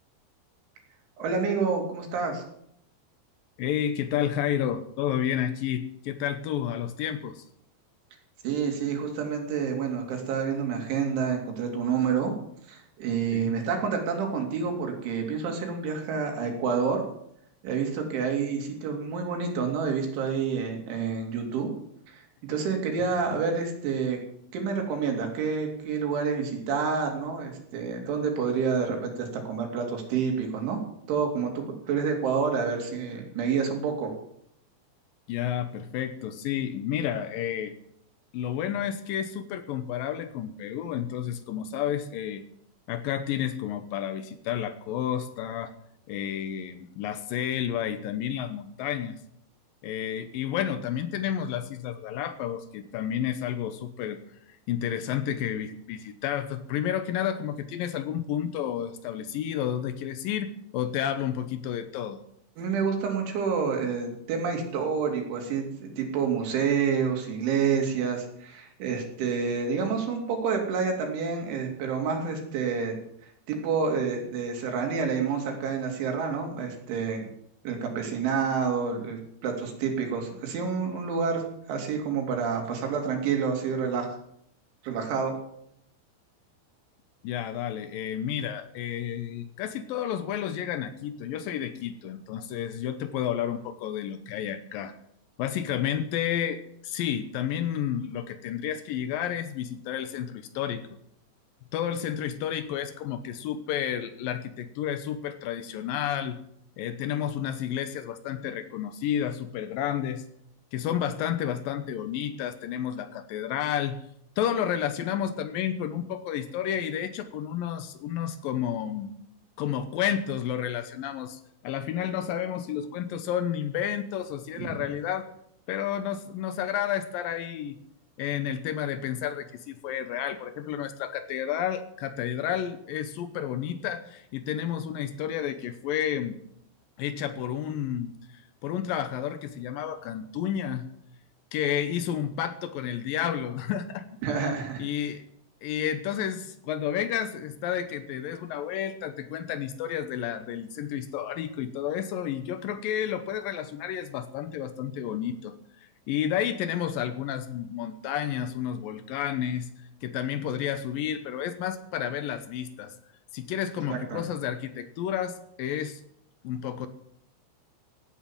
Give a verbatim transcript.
Hola amigo, ¿cómo estás? Hey, ¿qué tal, Jairo? ¿Todo bien aquí? ¿Qué tal tú a los tiempos? Sí, sí, justamente, bueno, acá estaba viendo mi agenda, encontré tu número. Eh, me Sí. estaba contactando contigo porque pienso hacer un viaje a Ecuador. He visto que hay sitios muy bonitos, ¿no? He visto ahí en, en YouTube. Entonces quería ver, este, ¿qué me recomiendas? ¿Qué, qué lugares visitar, ¿no? Este, ¿dónde podría de repente hasta comer platos típicos, ¿no? Todo como tú, tú eres de Ecuador, a ver si me guías un poco. Ya, perfecto. Sí, mira, eh, lo bueno es que es súper comparable con Perú. Entonces, como sabes, eh, acá tienes como para visitar la costa, eh, la selva y también las montañas. Eh, y bueno, también tenemos las Islas Galápagos, que también es algo súper interesante que vi- visitar. Entonces, primero que nada, como que tienes algún punto establecido, dónde quieres ir, o te hablo un poquito de todo. A mí me gusta mucho el tema histórico, así tipo museos, iglesias, este, digamos un poco de playa también, eh, pero más este tipo de, de serranía, le llamamos acá en la sierra, ¿no? Este, el campesinado, el- platos típicos, así un, un lugar así como para pasarla tranquilo, así relaj- relajado. Ya, dale. Eh, mira, eh, casi todos los vuelos llegan a Quito. Yo soy de Quito, entonces yo te puedo hablar un poco de lo que hay acá. Básicamente, sí, también lo que tendrías que llegar es visitar el centro histórico. Todo el centro histórico es como que súper, la arquitectura es súper tradicional, eh, tenemos unas iglesias bastante reconocidas, súper grandes, que son bastante, bastante bonitas, tenemos la catedral, todo lo relacionamos también con un poco de historia y de hecho con unos, unos como, como cuentos lo relacionamos. A la final no sabemos si los cuentos son inventos o si es la realidad, pero nos, nos agrada estar ahí en el tema de pensar de que sí fue real. Por ejemplo, nuestra catedral, catedral es súper bonita y tenemos una historia de que fue hecha por un, por un trabajador que se llamaba Cantuña, que hizo un pacto con el diablo. Y, y entonces, cuando vengas, está de que te des una vuelta, te cuentan historias de la, del centro histórico y todo eso, y yo creo que lo puedes relacionar y es bastante, bastante bonito. Y de ahí tenemos algunas montañas, unos volcanes que también podría subir, pero es más para ver las vistas. Si quieres como que Exacto. cosas de arquitecturas, es un poco...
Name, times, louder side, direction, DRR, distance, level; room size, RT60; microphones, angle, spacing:
voice 1, 1.2-2.4 8.4-12.3 12.7-17.0 17.6-21.7 22.1-24.2 24.5-30.8 31.1-34.1 62.6-73.0 73.5-77.3 77.7-81.4 81.7-84.1 84.8-85.3 124.6-124.7 144.2-144.9 163.9-164.2, right 6 dB, 85° right, 2 dB, 5.2 m, -28 dB
voice 2, 3.6-7.4 13.3-13.6 23.1-23.4 35.3-37.8 38.3-42.4 42.9-45.7 46.1-49.2 49.8-54.2 54.7-62.2 87.2-94.9 95.4-100.9 101.7-106.4 106.8-110.2 110.7-114.0 114.4-119.1 119.6-125.3 125.7-127.8 128.2-136.4 137.0-140.9 141.5-144.0 144.8-145.2 145.6-155.6 156.1-159.7 160.0-162.9 163.3-166.0 166.4-166.9, left 10 dB, 85° left, 10 dB, 2.0 m, -31 dB
17.0 x 9.0 x 7.4 m, 0.73 s
omnidirectional pair, 5.3 m